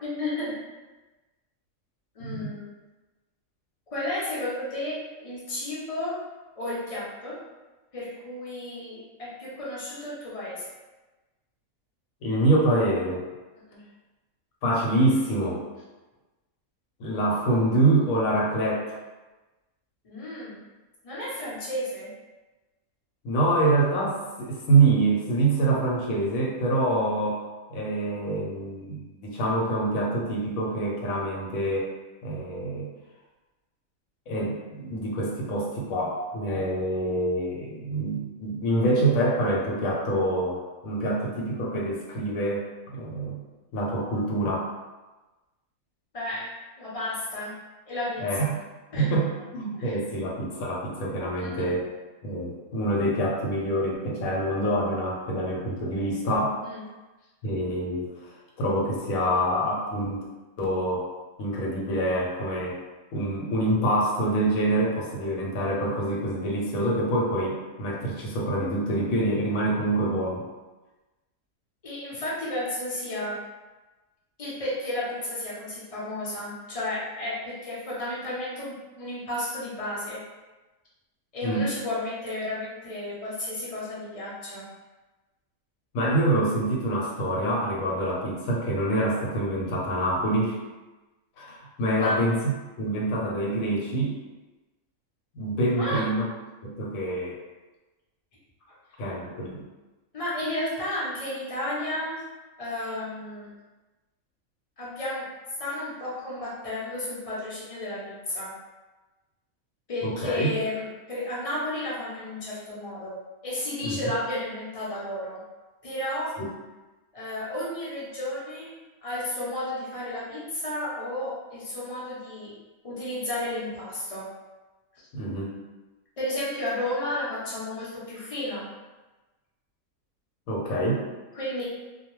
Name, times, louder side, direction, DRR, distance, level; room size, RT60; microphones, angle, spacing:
voice 1, 0.0-0.6 2.1-2.7 3.9-6.2 6.6-7.4 7.9-10.7 13.7-13.8 20.0-20.6 21.0-22.1 46.1-46.5 46.8-47.6 47.9-48.5 48.9-49.1 49.7-49.9 51.4-51.7 56.6-56.8 71.8-73.4 74.4-80.2 81.3-84.7 92.0-92.2 95.8-96.0 100.1-102.2 102.6-103.5 104.8-105.3 105.6-108.5 109.9-113.2 113.4-115.4 115.8-116.4 117.1-118.7 119.0-122.5 122.8-124.3 126.2-128.6 131.3-131.6, left 1 dB, 30° left, -8 dB, 0.7 m, -32 dB
voice 2, 12.2-13.2 14.6-15.6 17.0-18.9 23.2-27.4 27.7-31.9 32.2-32.9 34.3-42.6 42.9-43.4 43.7-44.7 48.2-48.6 48.9-49.3 49.5-51.8 52.2-56.6 57.4-60.2 60.6-61.1 61.4-62.8 63.1-70.4 81.4-81.7 85.9-90.6 91.4-92.4 92.8-94.2 95.3-96.3 96.6-97.4 99.0-99.6 110.0-110.5 113.8-114.1 116.4-116.5 125.1-125.5 130.5-131.0, right 1 dB, 80° left, -3 dB, 1.1 m, -26 dB
2.3 x 2.3 x 3.0 m, 1.2 s
omnidirectional pair, 1.4 m